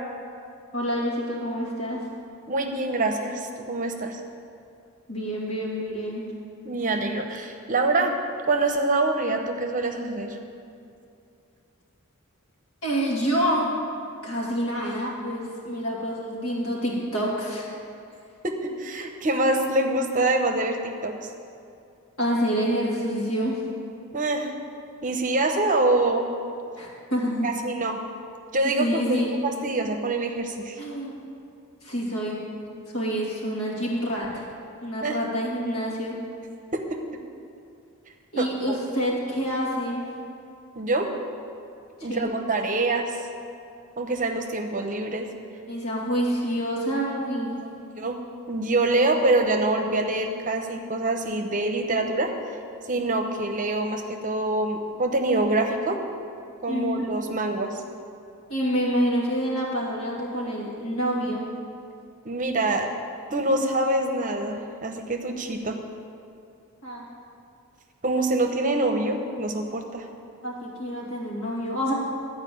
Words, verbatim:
Hola Jessica, ¿cómo estás? Muy bien, gracias. ¿Tú cómo estás? Bien, bien, bien. Me alegro. Laura, cuando estás aburrida, ¿tú qué sueles hacer? Eh, yo casi nada, pues me la paso viendo TikToks. ¿Qué más le gusta además de ver TikToks? Hacer ejercicio. Ah, ¿Y si hace o casi no? Yo digo que Sí, soy muy sí, fastidiosa con el ejercicio. sí soy. Soy es una gym rat, una rata de gimnasio. ¿Y usted qué hace? ¿Yo? Yo hago Sí, tareas, aunque sea en los tiempos libres. esa juiciosa. Uy. Yo, yo leo, pero ya no volví a leer casi cosas así de literatura, sino que leo más que todo contenido gráfico, como los Mm. manguas. Y me imagino que se la pasa hablando con el novio. Mira, tú no sabes nada, así que tu chito. Ah, Como usted no tiene novio, no soporta. ¿para qué quiero tener novio? Oh,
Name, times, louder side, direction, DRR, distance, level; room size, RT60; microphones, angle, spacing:
voice 1, 0.7-2.0 5.1-6.2 12.8-13.8 14.2-17.7 22.2-23.6 26.8-27.5 28.8-29.3 30.8-31.2 31.8-32.4 32.9-34.5 34.8-36.2 38.3-40.1 42.0-42.3 45.7-47.5 56.7-57.1 58.5-61.5 66.8-67.0 70.4-71.9, equal, 65° left, -4 dB, 2.6 m, -27 dB
voice 2, 2.5-4.2 6.6-8.1 8.5-10.4 18.4-18.5 18.8-20.8 21.0-21.3 24.1-24.5 25.0-26.3 27.4-28.0 28.5-29.2 29.4-30.8 35.0-35.2 38.4-38.8 40.7-41.1 42.0-43.1 44.0-45.3 48.0-48.2 48.5-52.3 52.9-56.0 56.6-57.8 62.2-62.9 63.3-65.8 68.0-70.0, right 2 dB, 35° right, 4 dB, 0.8 m, -25 dB
12.0 x 4.9 x 8.6 m, 2.5 s
head